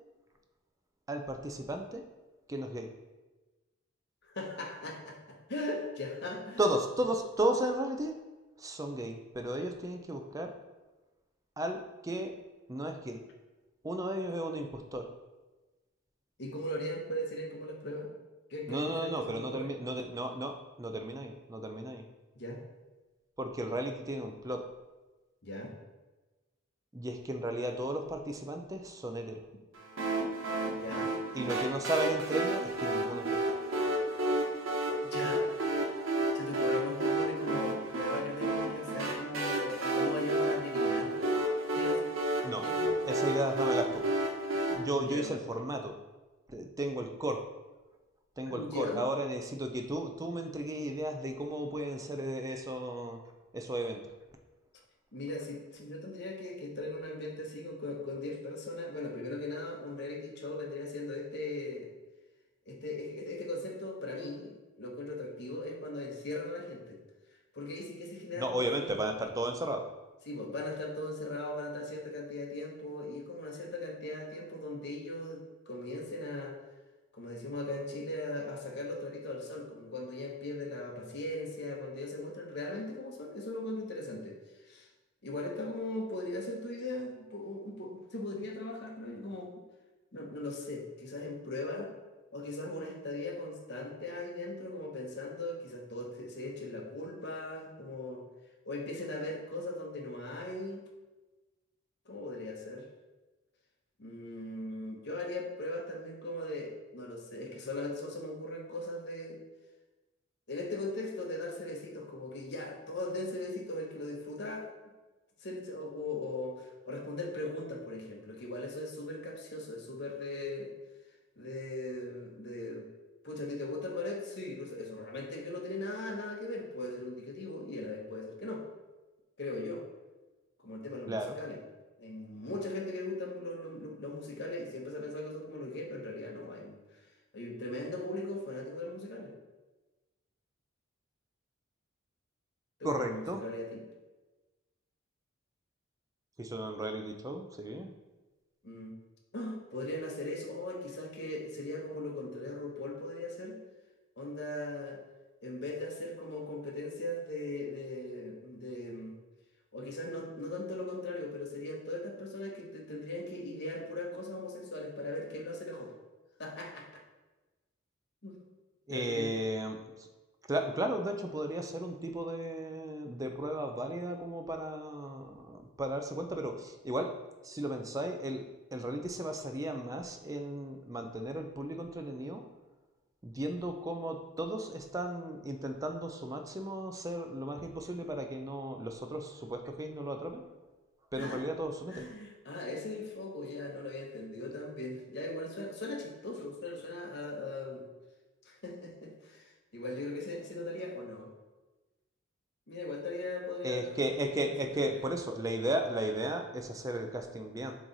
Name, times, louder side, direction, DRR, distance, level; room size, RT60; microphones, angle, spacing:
voice 1, 1.1-2.0 2.5-2.9 6.6-8.1 8.6-10.5 11.6-12.3 12.7-13.2 13.8-15.1 18.7-22.0 23.4-24.6 26.9-29.4 31.3-33.4 42.4-42.7 43.0-44.0 44.7-45.9 46.5-47.4 48.4-53.2 53.5-54.0 68.4-69.8 131.1-131.4 142.8-143.4 146.4-147.9 168.9-170.1 170.5-177.1 177.4-178.4 178.7-182.4 183.2-190.4 191.1-192.0 203.6-207.7, right 1 dB, 15° right, 5 dB, 0.5 m, -35 dB
voice 2, 4.2-6.6 16.4-18.1 18.5-19.7 22.4-22.6 25.4-25.7 30.8-31.1 35.1-35.5 36.3-41.1 41.7-42.1 42.6-43.0 44.9-45.3 48.5-49.0 55.1-61.9 62.7-67.0 67.5-69.1 70.3-76.6 77.1-84.9 85.2-89.5 90.1-91.9 92.3-98.2 98.6-100.8 102.1-102.9 104.0-109.4 110.5-114.7 115.4-120.7 121.4-122.9 123.2-128.6 129.4-129.9 130.6-131.6 132.0-136.8 137.3-139.3 142.8-143.8 148.6-149.0 149.3-153.6 154.2-155.0 155.4-159.2 159.7-165.9 166.4-167.0 168.2-168.4 168.9-169.3 191.2-191.4 191.9-197.9 198.4-201.3 202.7-205.1, left 2 dB, 55° left, 1 dB, 1.0 m, -39 dB
sound 1, 30.0-44.7, right 1 dB, 90° right, 1.1 m, -31 dB
7.5 x 3.2 x 4.0 m, 1.1 s
head